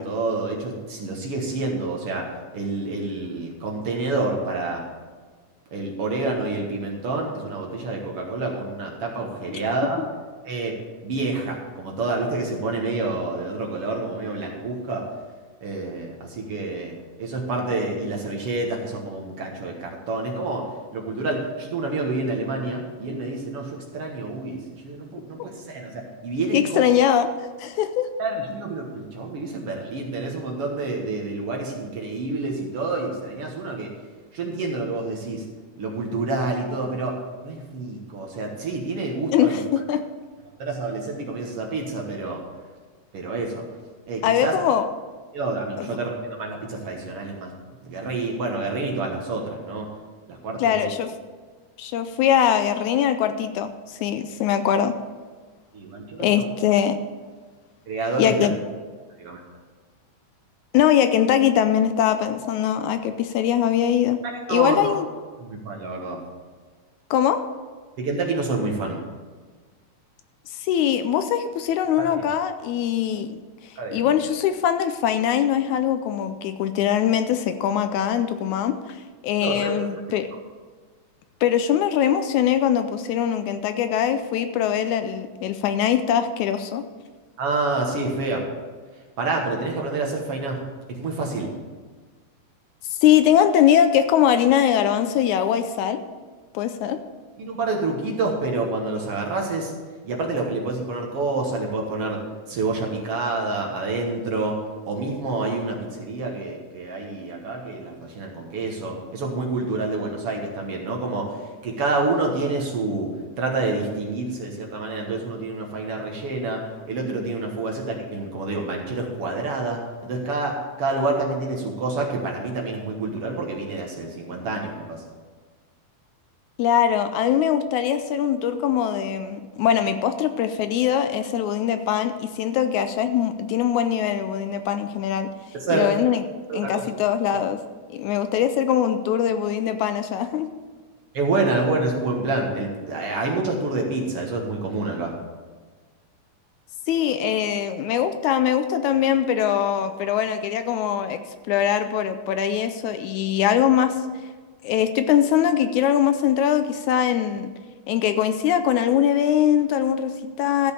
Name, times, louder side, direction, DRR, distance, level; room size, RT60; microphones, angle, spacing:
voice 1, 0.0-4.8 5.7-10.0 10.4-10.8 11.0-15.1 15.6-26.9 28.2-34.0 34.3-35.5 35.8-39.6 40.6-42.4 43.1-43.6 44.1-44.6 45.3-47.5 47.8-49.9 50.3-50.9 55.7-56.5 57.9-58.5 59.2-59.4 64.2-65.0 65.4-66.2 68.0-69.0 72.0-72.3 73.8-74.1 79.4-80.2 87.4-88.4 88.9-90.6 90.9-91.5 97.4-99.7 100.0-102.2 102.5-113.1 113.4-125.0 135.6-135.9 136.5-136.9 141.1-145.1, right 3 dB, 55° right, 0 dB, 1.9 m, -28 dB
voice 2, 26.5-27.3 27.6-28.1 39.3-40.0 44.2-44.9 45.8-45.9 50.6-51.1 51.8-54.9 56.2-57.0 58.2-58.5 60.7-64.2 64.5-65.0 67.1-67.4 70.5-73.4 73.9-79.0 79.2-80.3 81.4-86.8 92.9-96.0 96.5-97.0 126.6-135.3 135.7-136.2 136.5-137.6 137.9-140.5 146.9-151.2 151.5-153.9 154.6-157.5 157.9-160.7, left 10 dB, 80° left, 9 dB, 1.9 m, -22 dB
13.5 x 5.2 x 6.8 m, 1.5 s
omnidirectional pair, 3.6 m